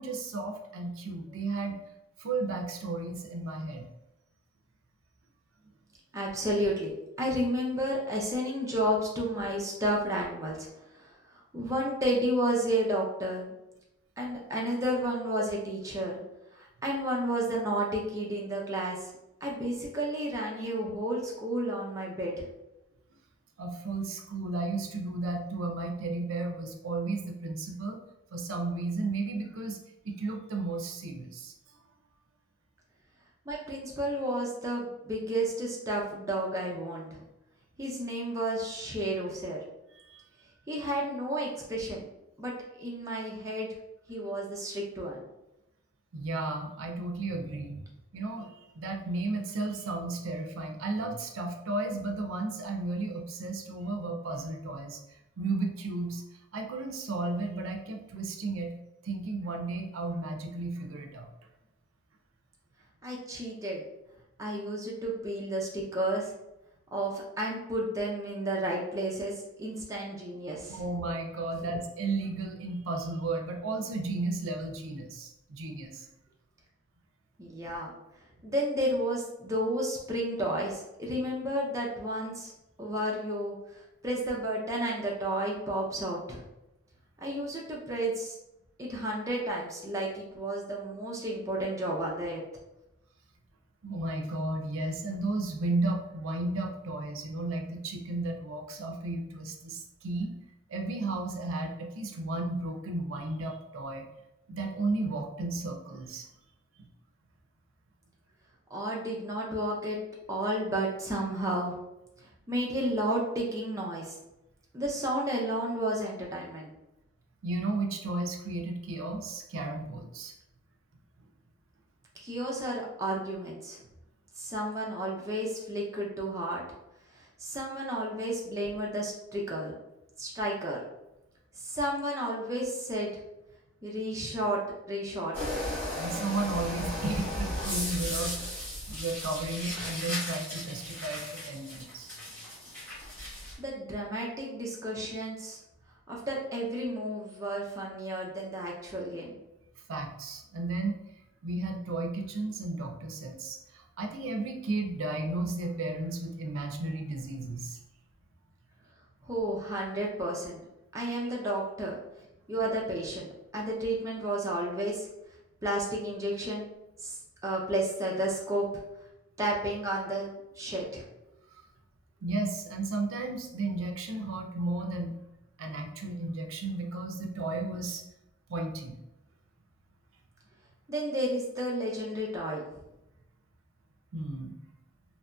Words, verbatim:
just soft and cute. They had full backstories in my head. Absolutely. I remember assigning jobs to my stuffed animals. One teddy was a doctor, and another one was a teacher, and one was the naughty kid in the class. I basically ran a whole school on my bed. A full school. I used to do that too. My teddy bear was always the principal for some reason, maybe because it looked the most serious. My principal was the biggest stuffed dog I owned. His name was Sheruser. He had no expression, but in my head, he was the strict one. Yeah, I totally agree. You know, that name itself sounds terrifying. I loved stuffed toys, but the ones I really obsessed over were puzzle toys, Rubik cubes. I couldn't solve it, but I kept twisting it, thinking one day I would magically figure it out. I cheated. I used to peel the stickers off and put them in the right places. Instant genius. Oh my god, that's illegal in puzzle world, but also genius level genius. Genius. Yeah. Then there was those spring toys. Remember that once where you press the button and the toy pops out. I used to press it hundred times like it was the most important job on the earth. Oh my god, yes. And those wind up, wind up toys, you know, like the chicken that walks after you twist the key. Every house had at least one broken wind up toy that only walked in circles. Or did not work at all but somehow made a loud ticking noise. The sound alone was entertainment. You know which toys created chaos? Carom boards. Chaos are arguments. Someone always flicked too hard. Someone always blamed the striker. striker. Someone always said reshot, reshot. And someone always ate the clean without you're covering it and then tried to justify it for ten minutes. The dramatic discussions after every move were funnier than the actual game. Facts. And then we had toy kitchens and doctor sets. I think every kid diagnosed their parents with imaginary diseases. Oh, one hundred percent. I am the doctor. You are the patient. And the treatment was always plastic injection s- uh, plus stethoscope tapping on the shit. Yes, and sometimes the injection hurt more than an actual injection because the toy was pointing. Then there is the legendary toy. Hmm.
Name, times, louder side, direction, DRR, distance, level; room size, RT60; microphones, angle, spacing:
voice 1, 0.0-1.7 2.2-3.9 23.6-28.0 28.3-29.8 30.0-31.5 40.0-40.2 46.1-47.9 48.1-55.0 55.4-56.2 56.5-58.7 59.0-61.3 70.7-76.1 93.8-100.3 100.7-104.1 104.5-106.3 106.8-106.9 117.4-120.3 136.0-142.1 149.9-151.0 151.4-157.8 161.2-161.3 171.5-171.6 172.2-175.2 175.6-178.0 178.5-179.0 184.1-184.6, right 2 dB, 85° right, 4 dB, 0.4 m, -34 dB
voice 2, 6.1-6.9 7.2-13.5 14.2-16.2 16.5-19.1 19.4-22.5 33.5-37.2 37.8-39.6 40.7-42.1 42.4-43.7 44.1-45.2 63.0-63.8 64.4-66.3 66.9-69.3 69.6-70.8 71.6-71.7 77.4-77.9 78.4-82.5 82.8-86.4 87.2-88.4 88.8-92.4 108.7-110.0 110.3-111.8 112.2-114.2 114.7-116.7 122.2-123.8 124.4-126.7 127.1-129.8 130.2-130.8 131.6-133.2 133.8-134.6 134.9-135.6 143.6-145.6 146.1-149.4 159.2-160.7 160.9-162.0 162.5-165.1 165.6-166.7 167.0-168.7 169.4-171.0 180.9-182.8, right 1 dB, 15° right, -3 dB, 0.5 m, -32 dB
sound 1, 135.3-143.6, left 1 dB, 10° left, 1.0 m, -36 dB
2.8 x 2.7 x 2.2 m, 0.91 s
head